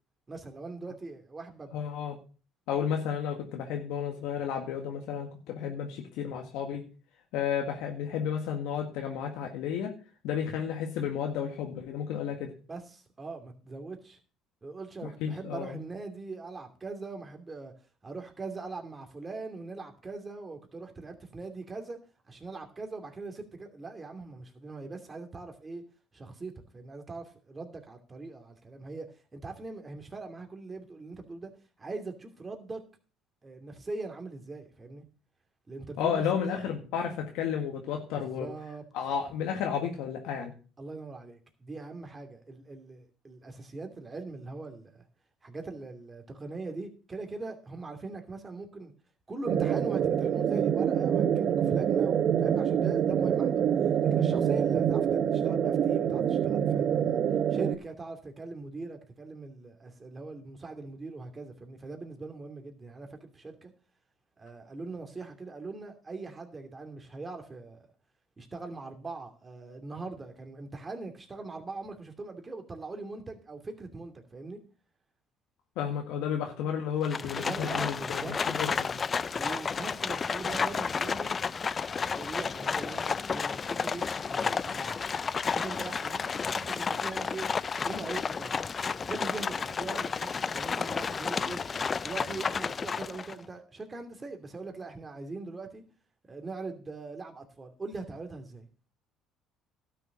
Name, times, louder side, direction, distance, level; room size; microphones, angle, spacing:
voice 1, 0.3-1.8 12.7-14.2 14.6-17.7 18.0-22.0 22.3-25.8 26.1-29.1 29.3-31.5 31.8-32.8 33.4-35.1 35.7-36.6 38.1-38.8 40.8-45.0 45.4-48.9 49.3-53.7 54.1-57.2 57.5-63.7 64.4-67.8 68.4-74.6 77.2-78.3 78.6-78.8 79.3-81.3 82.1-85.0 85.5-87.5 87.8-88.6 89.1-91.6 92.0-95.8 96.3-98.7, right 3 dB, 25° right, 2.7 m, -41 dB
voice 2, 1.7-2.2 2.7-6.9 7.3-9.9 10.2-12.5 15.2-15.8 36.0-38.5 38.9-40.5 75.7-79.0, left 8 dB, 80° left, 1.7 m, -32 dB
sound 1, 49.5-57.8, right 9 dB, 55° right, 1.0 m, -26 dB
Livestock farm animals working animals, 77.0-93.4, left 5 dB, 35° left, 0.4 m, -32 dB
12.0 x 6.9 x 6.2 m
supercardioid pair, 85°, 0 cm